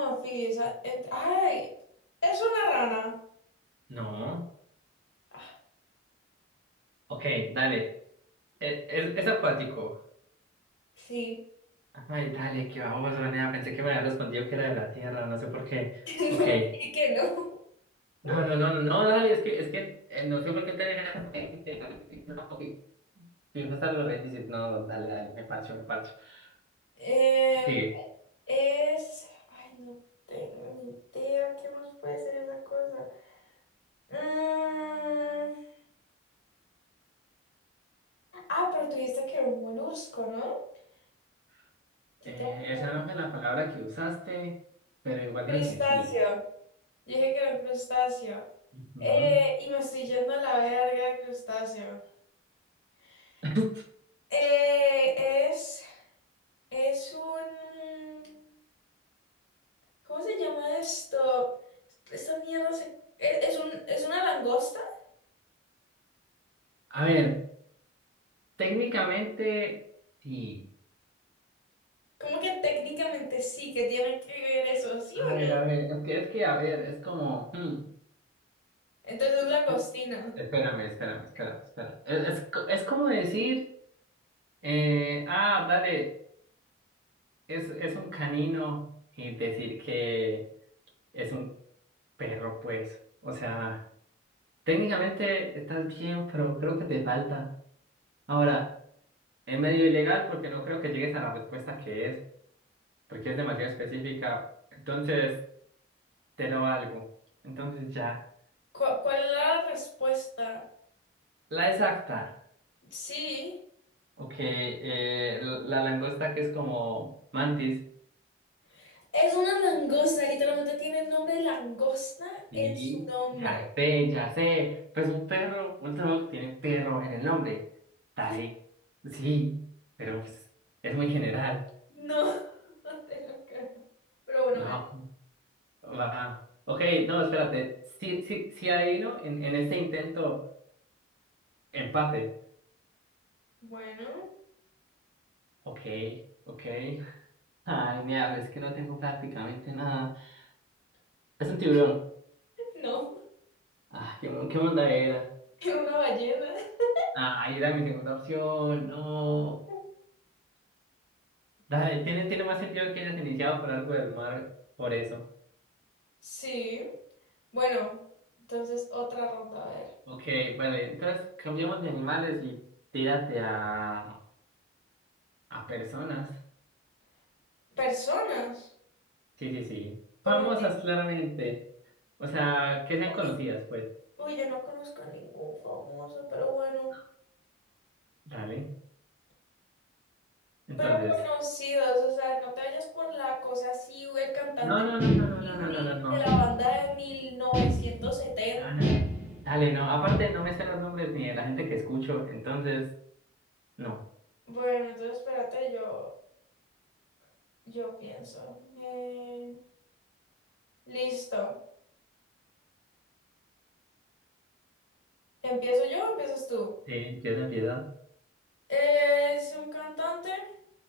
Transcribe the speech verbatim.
Fis, et- ay, es una rana. No. Ok, dale. E- Es, es acuático. Sí. Ay, dale, qué baboso, nea. Pensé que me había respondido que era de la Tierra, no sé por qué. Ok. No, y que no. No, no, no, no, dale, es que, es que eh, no sé por qué te dije. No, ok. Fijo, hasta lo dices, no, dale, dale, me parcho, me parcho. Em, Sigue. es. Ay, no tengo ni idea qué más puede ser esa cosa. Mm, Ah, pero tú dijiste que era un molusco, ¿no? ¿Qué te Eh, esa no fue la palabra que usaste, pero igual dije que sí. Crustáceo. Yo dije que era un crustáceo. Ujú. Eh, y me estoy yendo a la verga de crustáceo. Eh, es. Es un. ¿Cómo se llama esto? Esta mierda se. Es, es un, es una langosta. A ver, técnicamente sí. ¿Cómo que técnicamente sí que tiene que ver eso, sí A o ver, a no? ver, es que, es que, a ver, es como... hmm, Entonces es langostina. Espérame, espérame, espérame, espérame. Es, es, co- es como decir, eh, ah, dale, es, es un canino y decir que es un perro, pues. O sea, técnicamente estás bien, pero creo que te falta. Ahora, es medio ilegal porque no creo que llegues a la respuesta que es, porque es demasiado específica. Entonces, te lo valgo. Entonces ya. ¿Cu- ¿Cuál es la respuesta? La exacta. Sí. Ok, eh, la langosta que es como mantis. Es una langosta, literalmente tiene el nombre de langosta en su Sí, ya nombre. sé, ya sé. Pues un perro, un dog tiene perro en el nombre. Dale. Sí, pero pues, es muy general. No, no te lo creo. Pero bueno, dale. No, va. Ok, no, espérate. Si, si, si adivino en, en este intento, empate. Bueno, Ok, ok. Ay, mira, es que no tengo prácticamente nada. Es un tiburón. no, Ah, ¿qué, qué onda era? era una ballena. Ah, ahí era mi segunda opción. No. Dale, tiene, tiene más sentido que hayas iniciado por algo del mar, por eso. Sí. Bueno, entonces otra ronda, a ver. Ok, vale, entonces cambiamos de animales y tírate a, a personas. Personas. Sí, sí, sí. Como que. Famosas, claramente. O sea, que sean Uy, conocidas, pues. uy, yo no conozco a ningún famoso, pero bueno. Dale. Pero Entonces, conocidos, o sea, no te vayas por la cosa así, o el no, cantante no, no, no, no, no, no, no, no, de la no. banda de mil novecientos No, setenta. no. Dale, no. Aparte, no me sé los nombres ni de la gente que escucho, entonces, no. Bueno, entonces espérate, yo, yo pienso. Eh, listo. ¿Empiezo yo o empiezas tú? Sí, empieza, empieza. ¿Es un cantante?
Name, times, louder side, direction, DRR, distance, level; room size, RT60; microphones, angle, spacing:
voice 1, 0.0-1.7 2.2-3.2 5.3-5.5 11.1-11.4 16.1-17.5 18.2-18.4 27.0-28.0 28.5-30.0 30.3-33.0 34.1-35.5 38.5-40.6 42.2-42.9 45.5-46.4 47.1-48.4 49.0-52.0 54.3-56.0 56.7-58.4 60.1-61.5 62.1-62.9 63.2-64.9 72.2-75.5 79.1-80.4 108.7-110.6 112.9-113.5 118.8-122.8 123.1-123.6 128.3-128.4 131.9-132.5 132.8-133.7 134.3-134.7 143.6-144.3 152.6-153.2 155.6-157.1 166.2-166.9 167.5-168.0 168.5-169.8 177.8-178.6 180.2-180.5 183.1-183.4 184.2-186.9 190.8-194.7 195.4-198.9 204.5-206.1 207.7-209.6 210.9-211.6 215.4-216.7 218.7-220.5, left 2 dB, 80° left, -2 dB, 1.3 m, -29 dB
voice 2, 3.9-4.4 7.1-7.9 8.6-9.9 11.9-16.0 16.3-16.7 18.2-21.9 22.3-22.7 23.5-26.5 27.7-27.9 42.2-44.6 45.0-46.1 48.7-49.4 53.4-53.8 66.9-67.4 68.6-69.8 70.2-70.6 75.2-77.9 80.4-83.7 84.6-86.1 87.5-90.4 91.1-91.5 92.2-93.0 93.2-93.8 94.7-97.5 98.3-98.7 99.5-102.2 103.1-104.5 104.8-105.4 106.4-107.0 107.4-108.2 111.5-112.3 114.2-117.8 122.5-123.0 123.4-127.6 128.2-128.5 129.0-129.7 130.0-130.4 130.8-131.6 134.5-135.1 135.8-136.4 136.7-140.4 141.7-142.3 145.6-146.2 146.5-147.1 147.7-150.4 151.4-152.0 153.9-155.3 157.1-159.6 161.7-164.5 164.8-165.2 170.1-172.6 172.9-174.2 175.5-176.3 179.4-180.0 180.2-181.6 182.2-183.8 188.3-188.8 190.7-191.1 194.6-196.2 198.6-199.0 199.4-202.9 203.8-204.0 216.9-217.9, right 1 dB, 65° right, 0 dB, 0.9 m, -30 dB
sound 1, 195.0-195.8 196.2-197.0 197.5-198.3 198.8-199.6 200.1-200.7, equal, 10° right, 0.6 m, -28 dB
4.0 x 2.6 x 2.3 m, 0.63 s
head